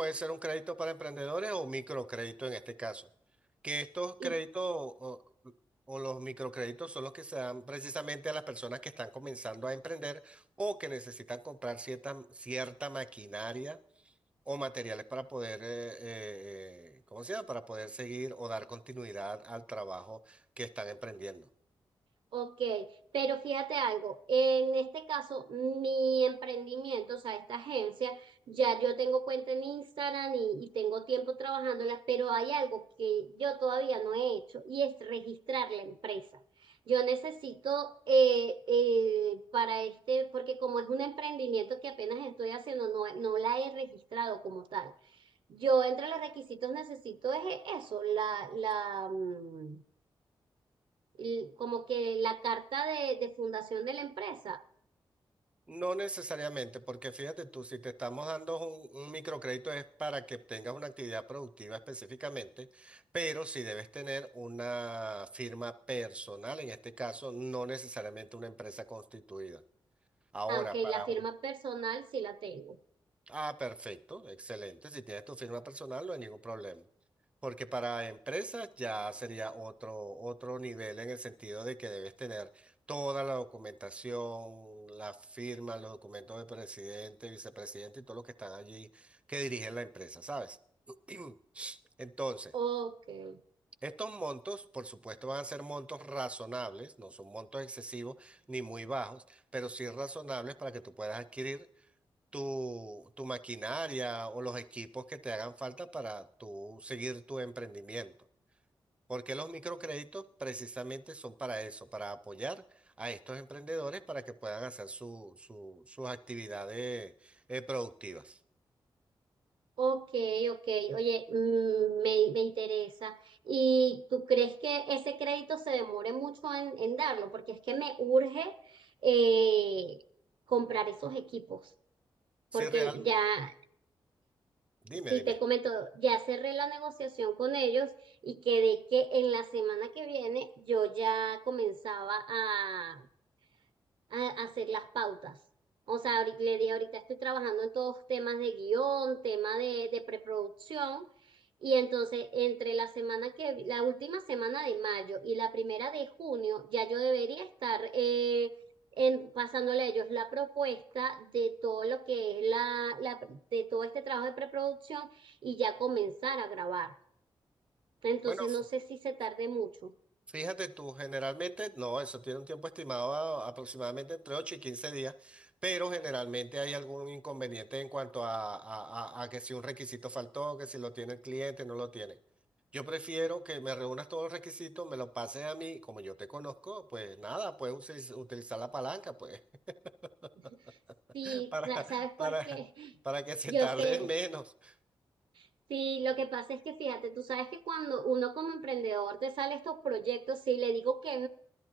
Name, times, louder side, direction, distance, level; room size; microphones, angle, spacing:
voice 1, 0.0-3.1 3.6-5.2 5.9-13.8 14.5-21.5 55.7-69.6 70.3-71.2 73.3-76.8 77.4-90.6 90.9-92.5 93.8-101.7 102.3-108.1 109.1-112.6 113.0-118.4 132.5-133.1 134.8-135.3 168.3-168.6 170.3-182.2 182.7-189.4 191.2-192.6 193.0-194.8, right 2 dB, 15° right, 0.4 m, -39 dB
voice 2, 22.3-36.3 36.9-44.9 45.5-49.8 51.2-54.6 70.5-72.8 92.5-93.4 119.8-130.0 130.5-131.6 132.5-133.5 135.1-137.9 138.2-143.1 144.1-145.4 145.9-151.1 151.6-158.5 159.0-166.9 168.0-169.9 191.1-192.9 193.5-194.1 195.7-201.3, right 6 dB, 75° right, 0.5 m, -32 dB
20.0 x 13.0 x 3.0 m
wide cardioid pair, 140°, 9 cm